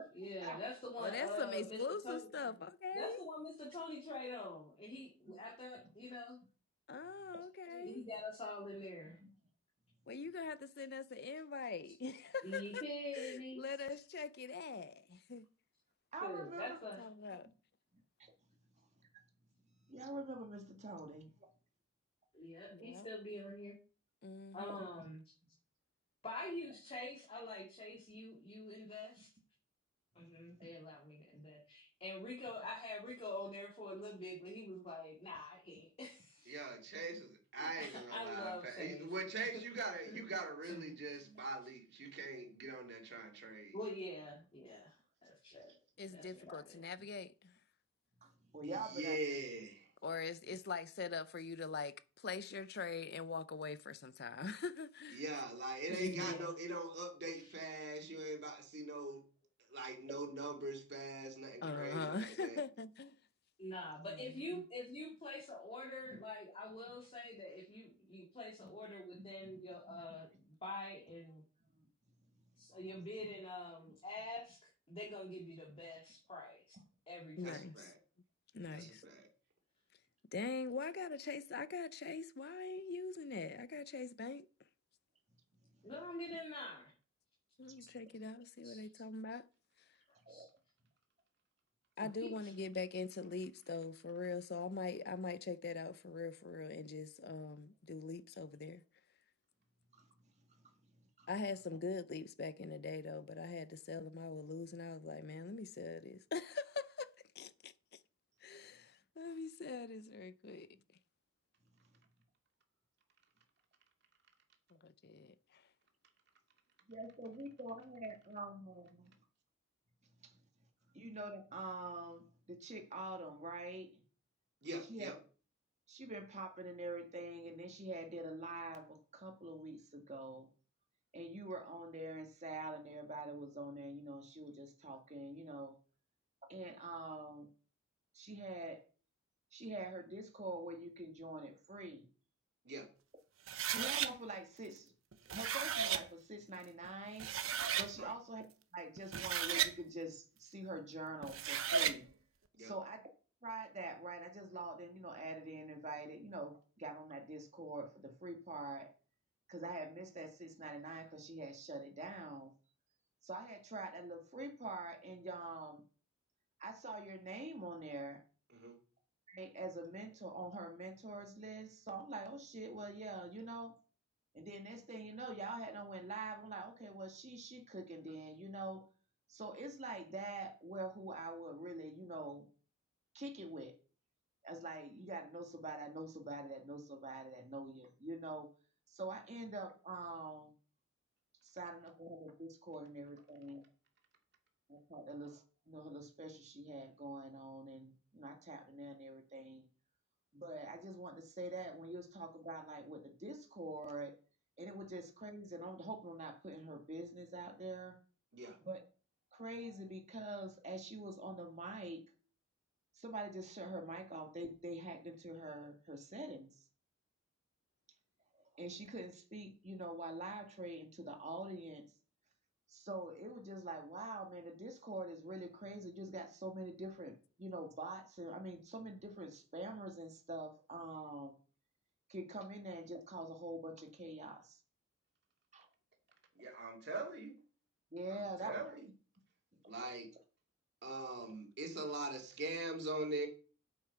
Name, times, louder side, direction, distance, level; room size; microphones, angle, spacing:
voice 1, 0.1-2.3 2.9-6.4 7.7-9.2 12.4-13.9 16.2-17.0 22.3-23.7 24.5-25.3 26.2-29.3 30.1-36.5 37.6-39.1 40.1-40.2 40.6-41.2 43.7-45.0 45.2-45.7 46.1-46.8 56.1-56.5 57.4-57.5 63.6-71.4 72.6-74.6 74.9-76.8 77.1-77.6 85.8-86.9 88.6-88.9 90.3-90.5 92.0-92.5, left 1 dB, 30° left, 2.8 m, -47 dB
voice 2, 1.0-3.2 6.9-8.0 10.1-12.8 13.1-15.5 16.6-16.7 17.0-17.5 22.7-23.1 24.2-24.8 46.0-47.5 50.0-55.2 55.9-56.4 61.6-63.2 64.5-64.6 77.4-77.8 78.5-79.0 80.3-84.5 87.6-89.5 92.0-98.8 101.3-107.1 107.4-108.0 108.4-110.7 114.7-115.6, left 4 dB, 50° left, 0.6 m, -43 dB
voice 3, 16.1-16.8 19.9-21.3 24.8-25.1 30.6-30.7 48.2-49.2 68.6-68.7 69.2-69.3 69.9-70.0 90.3-90.5 101.2-101.3 116.9-119.1 120.2-120.3 120.9-123.9 124.9-125.1 125.9-130.5 131.1-135.8 136.5-137.5 138.1-138.8 139.5-142.1 143.7-144.9 145.3-147.3 147.7-148.4 148.7-152.1 152.6-153.1 153.4-158.9 159.5-162.5 163.2-165.8 166.6-168.2 169.3-173.8 174.3-178.9 179.3-182.5 183.1-183.8 184.4-188.5 188.9-190.5 191.4-193.6 194.7-199.6 200.3-204.2 204.6-208.0 208.6-208.8 209.3-212.0 213.0-216.5 218.5-221.9 222.7-231.4 232.1-234.6 235.5-235.7 237.9-238.5 239.8-239.9, right 2 dB, 35° right, 2.0 m, -46 dB
voice 4, 36.5-43.8 48.6-49.9 55.1-59.2 59.6-62.6 77.4-78.0 78.7-79.3 124.6-125.2 142.6-142.9 147.9-148.1 152.5-152.7 168.5-168.8 208.3-208.6 236.4-237.3 238.1-238.9 239.7-240.1 240.8-243.3, right 2 dB, 55° right, 2.5 m, -43 dB
sound 1, 143.5-144.1 145.1-146.0 146.8-146.9 147.2-147.9 149.0-149.7 151.2-152.0, right 8 dB, 90° right, 0.9 m, -35 dB
8.6 x 7.9 x 5.7 m
head